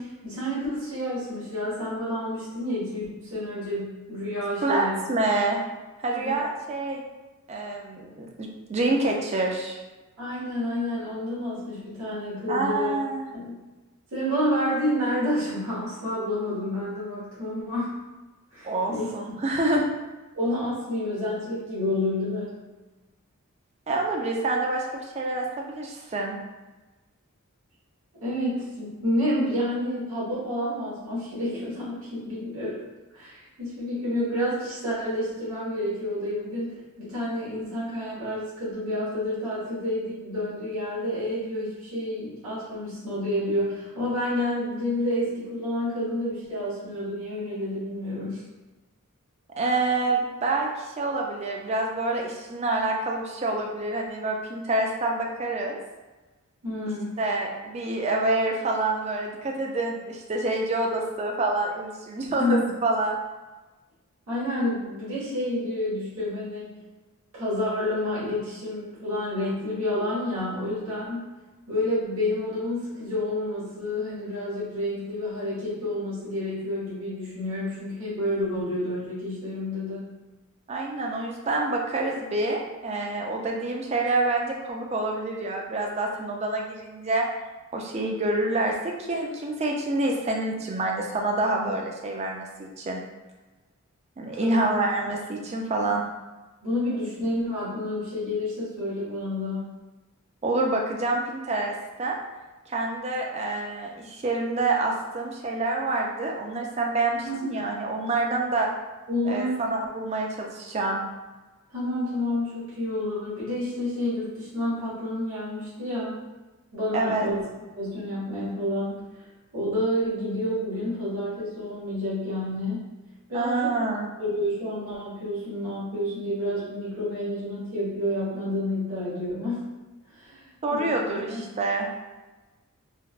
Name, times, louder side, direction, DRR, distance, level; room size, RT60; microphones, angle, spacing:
voice 1, 0.0-4.9 6.2-6.4 10.2-13.0 13.3-13.5 14.1-17.9 18.5-19.1 20.3-22.6 28.2-32.8 33.1-36.7 37.0-48.4 56.6-57.2 62.2-62.7 64.3-66.8 67.3-71.2 71.7-80.1 91.6-91.7 94.4-95.0 96.6-99.7 107.2-107.4 109.1-109.7 111.7-116.2 116.7-117.4 117.7-119.0 119.5-122.8 123.3-123.8 124.2-129.7 130.1-131.4, left 1 dB, 75° right, -10 dB, 1.1 m, -29 dB
voice 2, 4.6-5.6 6.0-7.0 7.5-9.8 12.5-13.2 18.6-19.9 23.9-24.9 25.1-26.4 49.6-55.8 57.2-63.1 80.7-87.3 87.7-93.0 94.2-96.0 100.4-101.7 102.0-102.2 102.7-108.7 109.2-111.0 116.9-117.3 123.3-124.1 130.6-131.9, right 2 dB, 30° right, 0 dB, 0.4 m, -27 dB
3.3 x 2.2 x 2.3 m, 1.2 s
head